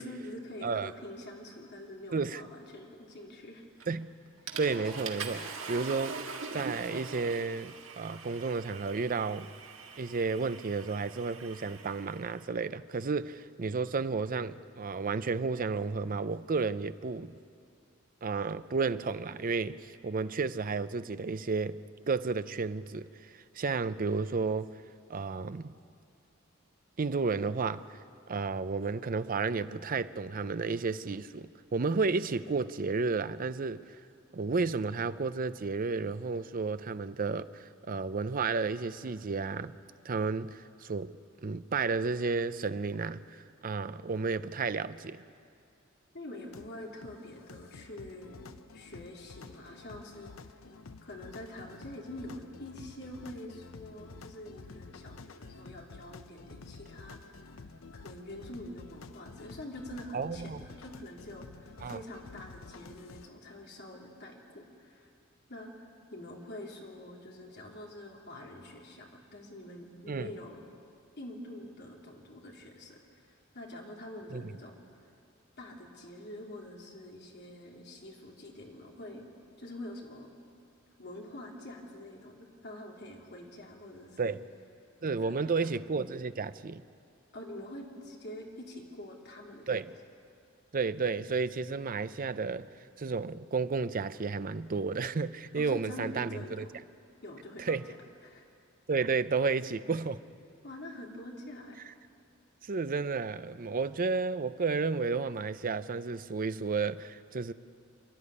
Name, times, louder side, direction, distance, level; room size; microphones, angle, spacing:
voice 1, 0.0-3.6 4.4-4.5 46.1-48.5 48.7-50.3 51.0-57.2 57.9-65.1 65.5-70.6 71.2-74.8 75.6-79.3 79.6-80.3 81.0-84.4 85.2-85.7 87.3-89.8 95.5-96.7 97.2-98.0 98.2-98.4 100.6-101.8, left 1 dB, 55° left, 3.1 m, -46 dB
voice 2, 0.6-0.9 2.1-2.4 3.9-4.1 4.6-6.2 6.5-9.5 10.0-17.3 18.2-21.8 22.1-23.1 23.5-24.7 25.1-25.7 27.0-28.0 28.3-33.8 34.3-39.7 40.0-41.1 41.4-45.2 60.1-60.6 61.8-62.0 70.1-70.3 74.3-74.5 84.2-84.4 85.0-86.8 89.7-89.9 90.7-92.7 93.0-96.7 97.6-97.8 98.9-100.2 102.6-107.5, right 4 dB, 45° right, 0.5 m, -32 dB
Water / Toilet flush, 3.8-4.1 4.5-12.3, right 4 dB, 75° right, 1.9 m, -43 dB
sound 1, 46.4-63.3, left 4 dB, 75° left, 0.7 m, -50 dB
28.5 x 12.0 x 9.7 m
head